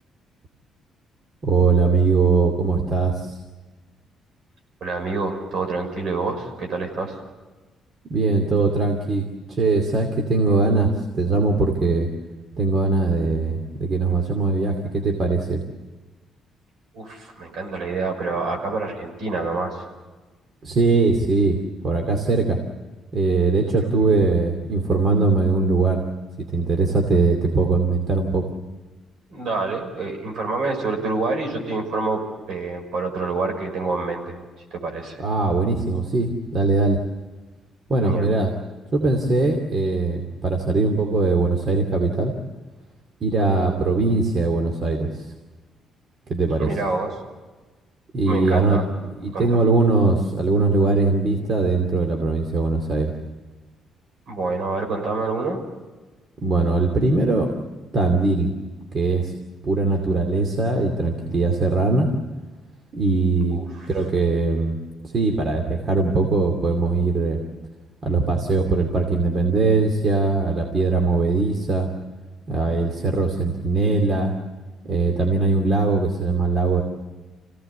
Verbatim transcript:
Hola amigo, ¿cómo estás? Hola amigo, ¿todo tranquilo y vos? ¿Qué tal estás? Bien, todo tranqui. Che, ¿sabes qué tengo ganas? Te llamo porque tengo ganas de, de que nos vayamos de viaje. ¿Qué te parece? Uf, me encanta la idea, pero acá para Argentina nomás. Sí, sí, por acá cerca. Eh, de hecho, estuve informándome de un lugar. Si te interesa, te, te puedo comentar un poco. Dale, eh, infórmame sobre tu lugar y yo te informo eh, por otro lugar que tengo en mente, si te parece. Ah, buenísimo, sí, dale, dale. Bueno, Genial. mirá, yo pensé, eh, para salir un poco de Buenos Aires capital, ir a provincia de Buenos Aires. ¿Qué te parece? Mira vos, me Y, ano- encanta. y tengo Contame. algunos, algunos lugares en vista dentro de la provincia de Buenos Aires. Bueno, a ver, contame alguno. Bueno, el primero, Tandil, que es pura naturaleza y tranquilidad serrana. Y Uf, creo que sí, para despejar un poco podemos ir eh, a los paseos por el Parque Independencia, a la Piedra Movediza, al Cerro Centinela. Eh, también hay un lago que se llama Lago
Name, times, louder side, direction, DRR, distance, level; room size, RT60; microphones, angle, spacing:
voice 1, 1.4-3.4 8.1-12.1 12.6-15.6 20.6-21.6 21.8-22.6 23.1-26.0 26.4-28.4 35.2-37.0 37.9-38.6 38.9-42.3 43.2-45.3 46.3-46.7 48.1-48.8 49.1-53.2 56.4-57.5 57.9-58.5 58.9-59.3 59.6-62.1 62.9-63.6 63.9-64.8 65.0-67.4 68.0-71.9 72.5-74.3 74.8-76.8, right 3 dB, 45° right, 4 dB, 2.7 m, -21 dB
voice 2, 4.8-7.1 16.9-19.8 29.3-32.2 32.5-34.4 34.7-35.2 38.0-38.3 43.5-43.7 46.6-47.1 48.3-48.9 49.3-49.5 54.3-55.6 63.5-63.9, right 3 dB, 65° right, 4 dB, 5.7 m, -27 dB
26.5 x 17.5 x 8.5 m, 1.3 s
cardioid pair, 100°, 0 cm